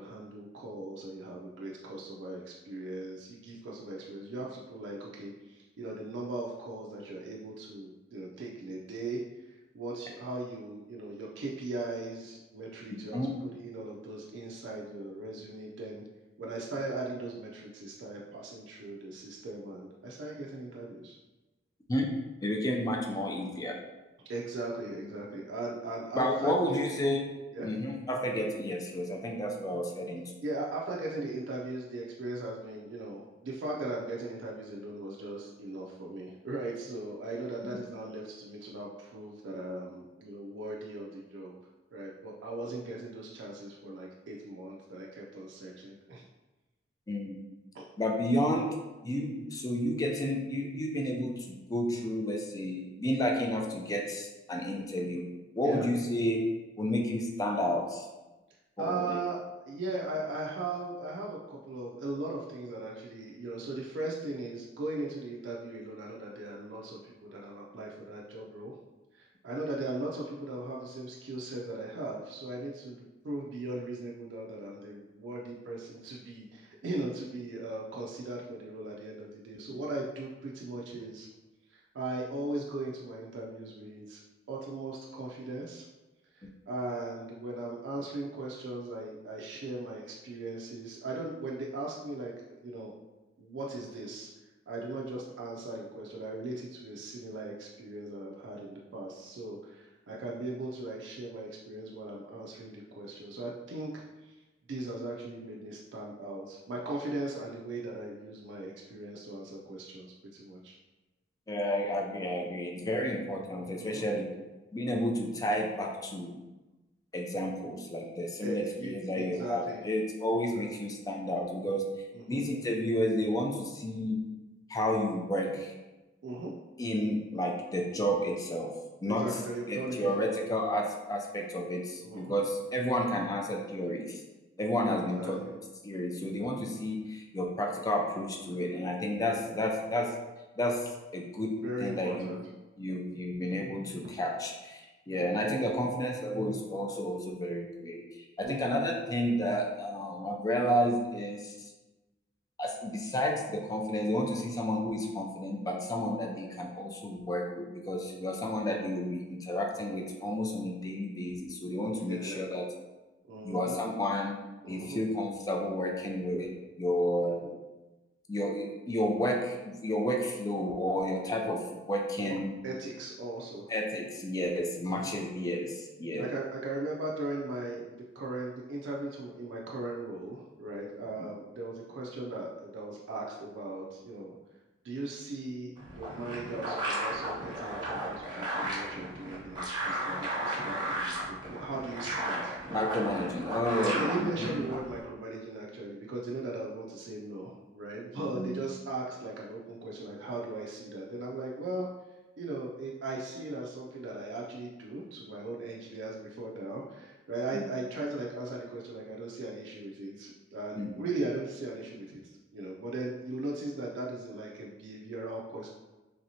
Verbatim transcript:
handle calls and you have a great customer experience, you give customer experience, you have to put like, okay, you know, the number of calls that you're able to, you know, take in a day, what, how you, you know, your K P Is, metrics, you have to put in all of those inside your resume. Then when I started adding those metrics, it started passing through the system and I started getting interviews. It became much more easier. Exactly, exactly. And and but after, what would you say? Yeah. Mm-hmm. After getting, yes, yes, I think that's what I was heading to. Yeah, after getting the interviews, the experience has been, you know, the fact that I'm getting interviews alone was just enough for me, right? So I know that that is now left to me to now prove that I'm, you know, worthy of the job, right? But I wasn't getting those chances for like eight months that I kept on searching. Mm. But beyond you, so you getting you you've been able to go through, let's say, being lucky enough to get an interview. What yeah. would you say will make you stand out? Uh, yeah, I, I have I have a couple of a lot of things that actually, you know, so the first thing is going into the interview alone. I know that there are lots of people that have applied for that job role. I know that there are lots of people that will have the same skill set that I have. So I need to prove beyond reasonable doubt that I'm the worthy person to be, you know, to be uh, considered for the role at the end of the day. So what I do pretty much is I always go into my interviews with utmost confidence. And when I'm answering questions, I, I share my experiences. I don't, when they ask me like, you know, what is this? I do not just answer a question. I relate it to a similar experience that I've had in the past. So I can be able to like share my experience while I'm answering the question. So I think this has actually made me stand out. My confidence and the way that I use my experience to answer questions pretty much. Yeah, I agree. I agree. It's very important, especially being able to tie it back to examples like the similar experience that you have. It always makes you stand out because mm-hmm. these interviewers, they want to see how you work mm-hmm. in like the job itself, not exactly. the theoretical as aspect of it, mm-hmm. because everyone can answer theories. Everyone has been taught theories, so they want to see your practical approach to it, and I think that's that's that's that's a good Very thing important. that you you you've been able to catch. Yeah, and I think the confidence level is also also very great. I think another thing that um, I've realized is, as, besides the confidence, they want to see someone who is confident, but someone that they can also work with, because you are someone that they will be interacting with almost on a daily basis. So they want to make sure that you are someone they feel comfortable working with. Your your your work your workflow or your type of working ethics also ethics yes matches yes yeah like I, I can remember during my the current the interview to, in my current role, right? Um there was a question that that was asked about, you know, do you see your manager or supervisor getting important with you doing what you're doing in systematic, systematically? How do you see that? Micromanaging. Oh, they didn't mention the word micromanaging actually, because they know that I was going to say no, right? But mm-hmm. they just asked like an open question, like, how do I see that? Then I'm like, well, you know, it, I see it as something that I actually do to my own engineers before now, right? Mm-hmm. I, I try to like answer the question like I don't see an issue with it, and mm-hmm. really I don't see an issue with it, you know. But then you notice that that is like a behavioral question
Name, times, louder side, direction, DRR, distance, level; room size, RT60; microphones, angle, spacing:
voice 1, 0.0-16.0 16.4-21.2 24.3-27.1 27.5-27.7 30.4-41.6 41.9-46.2 47.7-47.8 55.6-55.8 58.8-59.4 59.7-68.7 69.1-81.3 81.7-84.2 84.5-85.9 86.4-92.3 92.6-92.9 93.4-94.3 94.7-104.3 104.7-110.8 113.7-114.1 118.4-119.8 120.5-120.8 122.1-122.4 126.2-126.5 129.0-130.3 132.0-132.4 135.2-135.5 141.6-142.4 148.4-148.7 161.9-162.5 163.3-163.8 164.6-165.1 167.4-167.6 172.2-172.3 172.6-173.7 174.9-175.2 176.1-184.3 184.8-192.5 193.7-201.9 202.4-212.2 212.5-215.7, right 2 dB, 90° right, -3 dB, 0.4 m, -38 dB
voice 2, 22.4-23.7 26.1-27.2 27.6-30.2 47.1-47.4 48.0-48.7 49.0-55.2 55.5-56.4 56.8-58.1 58.8-59.2 111.5-114.3 114.7-116.3 117.1-124.2 124.7-125.7 126.8-128.7 129.0-129.3 129.7-134.2 134.6-135.4 135.8-140.1 140.6-140.8 141.1-141.5 141.8-142.3 142.8-148.0 148.4-151.5 152.6-162.7 163.4-164.4 164.7-166.5 166.8-167.4 168.3-171.6 171.9-172.5 173.7-176.3 192.7-194.5 198.2-198.6 207.5-207.7 210.8-210.9, equal, 20° left, 2 dB, 0.4 m, -31 dB
sound 1, 185.8-195.0, right 1 dB, 25° right, 0.7 m, -35 dB
3.1 x 2.8 x 2.7 m, 1.1 s
head